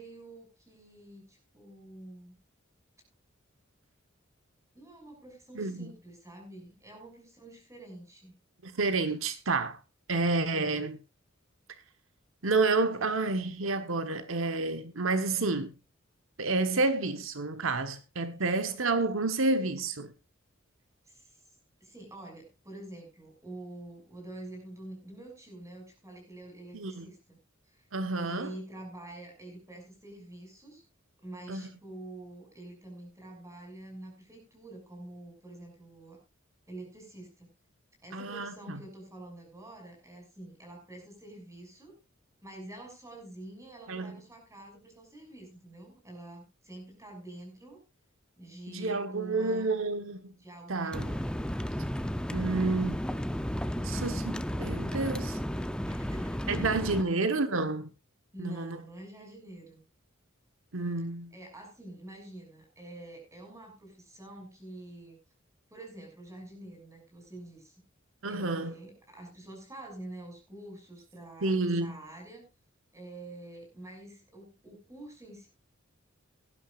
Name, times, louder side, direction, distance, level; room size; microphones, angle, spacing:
voice 1, 0.0-2.4 4.7-8.4 10.5-10.9 21.0-21.5 21.8-27.4 27.7-27.8 28.1-30.8 31.2-36.2 36.7-37.5 38.0-41.9 42.4-47.8 48.4-49.7 50.4-51.6 55.8-57.6 58.3-59.8 61.3-65.2 65.7-67.7 68.3-72.5 72.9-75.5, right 1 dB, 15° right, 6.4 m, -47 dB
voice 2, 5.5-5.9 8.6-9.8 10.1-11.0 12.4-15.7 16.4-20.1 26.7-27.1 27.9-28.5 31.5-31.7 38.1-38.8 43.9-44.2 48.7-50.3 50.7-51.2 52.3-53.1 53.8-55.4 56.5-57.9 58.4-58.8 60.7-61.3 68.2-68.7 71.4-72.0, right 3 dB, 80° right, 1.2 m, -30 dB
sound 1, 50.9-57.0, equal, 5° left, 0.7 m, -33 dB
18.5 x 12.0 x 2.5 m
head